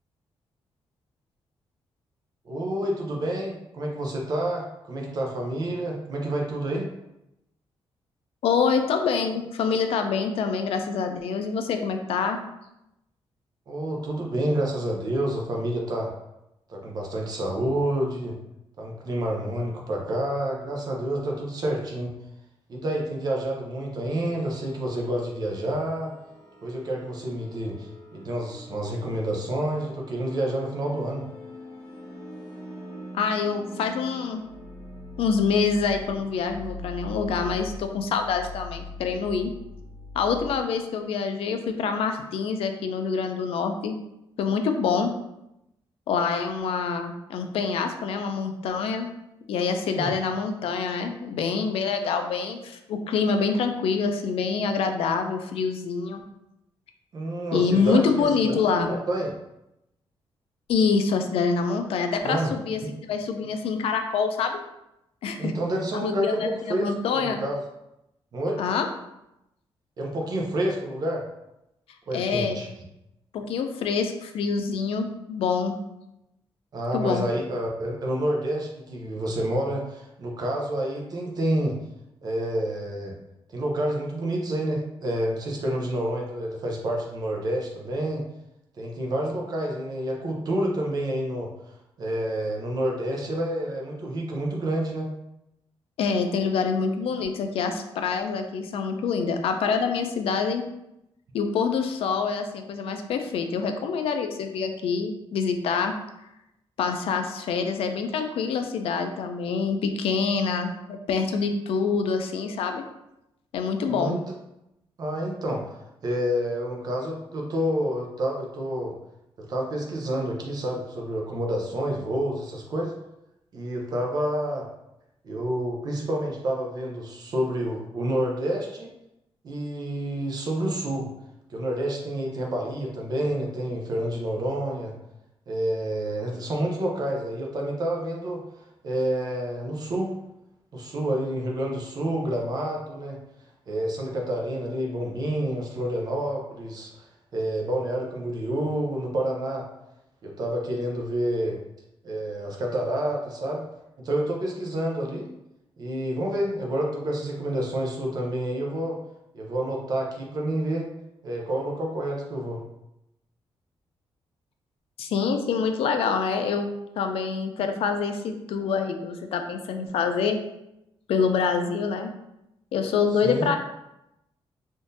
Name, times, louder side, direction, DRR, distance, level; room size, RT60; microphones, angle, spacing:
voice 1, 2.4-6.9 13.7-16.1 16.7-18.4 18.8-22.1 22.7-26.1 26.6-31.3 50.0-50.1 57.1-59.3 62.2-62.5 62.8-62.9 65.4-67.6 68.3-68.6 70.0-71.2 72.1-72.7 76.7-81.8 82.2-83.1 83.5-88.2 88.8-91.5 92.0-95.1 113.8-114.2 115.0-118.9 119.4-122.9 123.5-124.7 125.2-128.9 129.4-131.1 131.5-134.9 135.5-138.4 138.8-140.1 140.7-143.2 143.7-147.1 147.3-149.7 150.2-151.6 152.0-153.6 154.0-155.3 155.8-159.0 159.3-160.9 161.2-162.6 173.1-173.5, right 1 dB, 45° right, 0 dB, 0.6 m, -28 dB
voice 2, 8.4-12.4 33.1-34.4 35.2-39.5 40.1-44.0 44.4-45.1 46.1-49.1 49.5-56.2 57.5-58.9 60.7-62.8 63.1-64.6 65.2-65.5 65.9-67.4 68.6-68.9 72.1-72.6 73.3-75.7 76.9-77.2 96.0-100.6 101.3-105.9 106.8-112.8 113.5-114.2 165.0-170.4 171.1-172.1 172.7-173.5, left 5 dB, 75° left, 6 dB, 0.4 m, -26 dB
horror ukulele, 24.1-40.7, left 2 dB, 10° left, 1.5 m, -42 dB
3.6 x 2.5 x 2.6 m, 0.87 s
wide cardioid pair, 180°, 10 cm